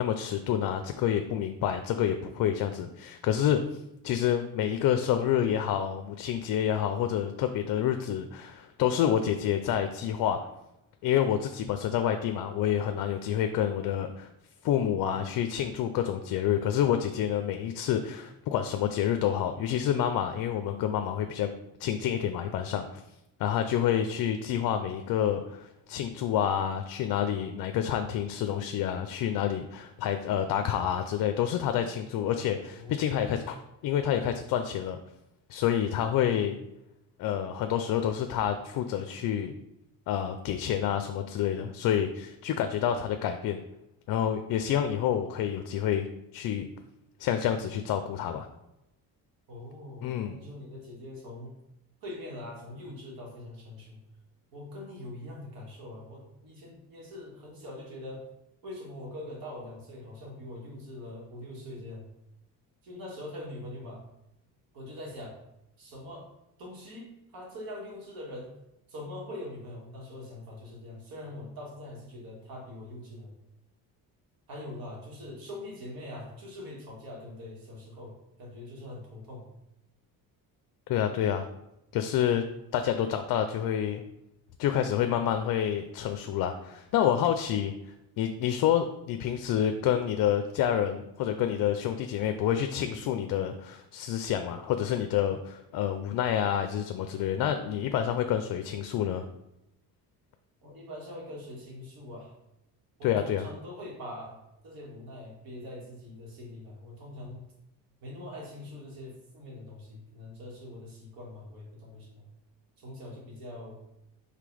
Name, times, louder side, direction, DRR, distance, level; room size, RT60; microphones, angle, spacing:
voice 1, 0.0-3.6 4.0-10.4 11.0-14.3 14.6-21.5 21.8-23.0 23.4-33.6 33.8-35.0 35.5-36.6 37.2-39.5 40.1-43.6 44.1-46.1 46.3-46.7 47.2-48.5 50.0-50.3 80.9-81.5 81.9-82.4 82.7-84.0 84.6-87.7 88.2-99.2 103.0-103.5, left 9 dB, 65° left, 7 dB, 0.5 m, -28 dB
voice 2, 32.8-33.4 49.5-51.6 52.0-54.0 54.5-58.2 58.6-62.1 62.8-64.0 64.7-65.4 65.8-66.3 66.6-68.5 68.9-73.3 74.5-79.5 100.6-102.3 103.0-107.5 108.0-112.3 112.8-113.8, left 1 dB, 70° right, -2 dB, 2.2 m, -43 dB
5.8 x 3.3 x 4.9 m, 0.85 s
cardioid pair, 150°, 36 cm